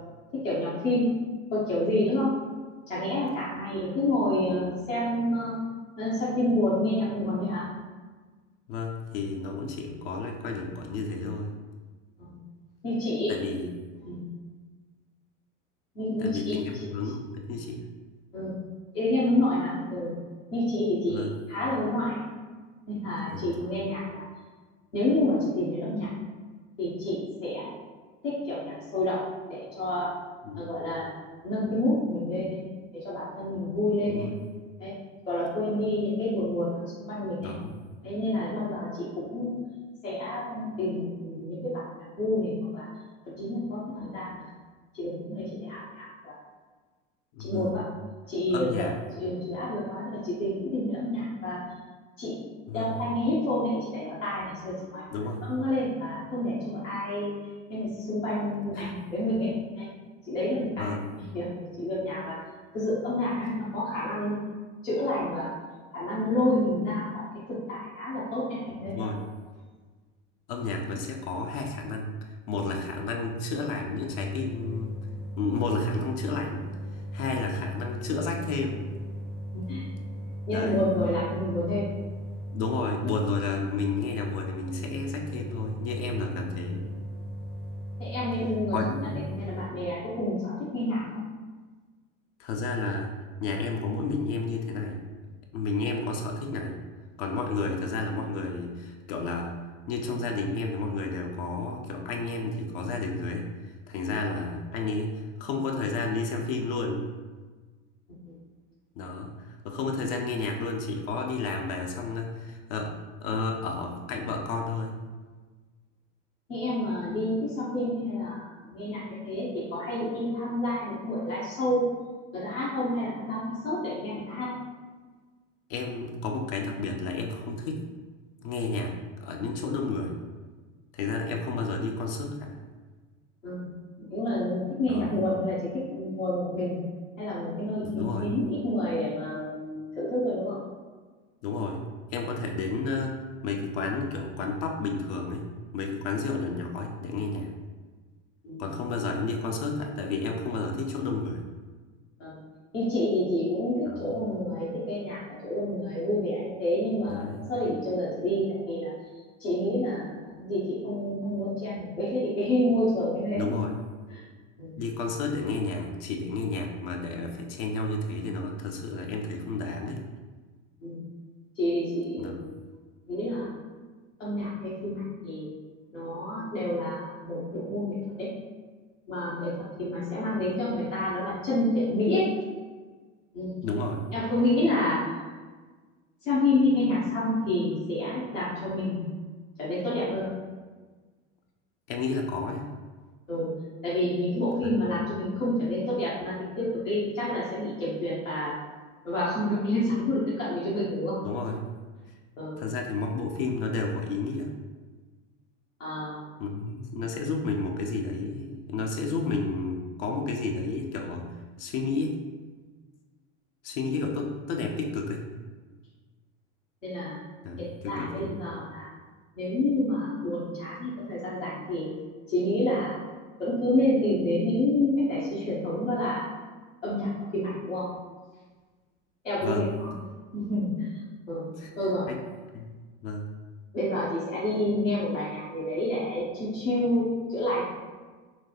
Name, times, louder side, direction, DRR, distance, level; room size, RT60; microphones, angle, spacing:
voice 1, 0.3-1.2 1.5-2.3 2.9-5.6 6.0-7.6 12.2-12.4 12.8-13.3 14.0-14.2 15.9-16.9 18.3-18.6 18.9-20.1 20.5-22.3 22.9-24.2 24.9-26.3 26.8-27.7 28.2-30.1 30.6-31.1 31.4-32.6 32.9-34.3 34.8-34.9 35.3-37.5 38.0-39.6 40.0-42.9 43.3-44.5 44.9-46.4 47.4-47.8 48.3-51.6 52.2-52.4 52.7-55.0 55.4-57.3 57.7-59.9 60.2-61.0 61.3-61.5 61.8-62.4 62.7-64.4 64.8-65.6 65.9-69.1 79.5-79.8 80.5-81.9 88.0-88.8 89.3-91.0 116.5-121.9 122.3-124.6 133.4-133.6 134.0-136.8 137.2-140.6 148.4-148.7 152.2-152.4 152.7-158.9 159.4-163.5 164.1-164.2 164.6-164.7 170.8-171.0 171.6-172.4 173.1-173.5 174.2-175.4 175.9-178.3 179.1-182.3 183.3-183.5 184.1-185.3 186.2-189.1 189.6-190.3 193.3-193.5 193.8-198.6 199.0-201.2 202.4-202.6 205.8-206.1 216.8-217.2 217.6-218.9 219.4-221.9 222.3-223.0 223.4-226.3 226.8-227.9 229.2-229.9 230.3-230.9 231.3-231.5 231.8-232.1 233.7-237.7, left 1 dB, 80° left, -8 dB, 1.1 m, -29 dB
voice 2, 8.7-11.5 13.3-13.7 16.2-17.8 21.1-21.3 23.3-23.6 30.4-30.6 34.1-34.3 37.4-37.8 47.3-47.8 48.5-48.9 52.7-52.9 55.1-55.4 58.7-58.9 60.8-61.1 68.9-69.2 70.5-75.0 75.4-76.7 76.9-78.9 80.5-80.8 82.5-86.8 88.7-89.2 92.4-93.1 93.4-95.0 95.5-96.8 97.2-99.6 99.9-103.5 103.9-107.1 109.0-112.9 113.2-115.0 125.7-127.8 128.4-130.2 130.9-132.6 134.9-135.2 137.8-138.3 141.4-141.8 142.1-143.2 143.4-147.5 148.6-151.4 153.9-154.1 157.1-157.4 163.4-163.7 164.8-170.0 172.2-172.4 183.6-184.0 191.9-192.7 201.2-201.6 202.6-204.5 206.4-211.3 211.6-212.2 213.6-215.3 217.4-218.4 229.4-229.7 231.6-231.7 232.1-232.2 232.5-232.7 233.0-233.3, left 3 dB, 45° left, 2 dB, 0.6 m, -31 dB
sound 1, 74.1-89.7, equal, 55° right, 1.2 m, -37 dB
5.8 x 2.3 x 2.8 m, 1.4 s
figure-of-eight pair, 80°, 37 cm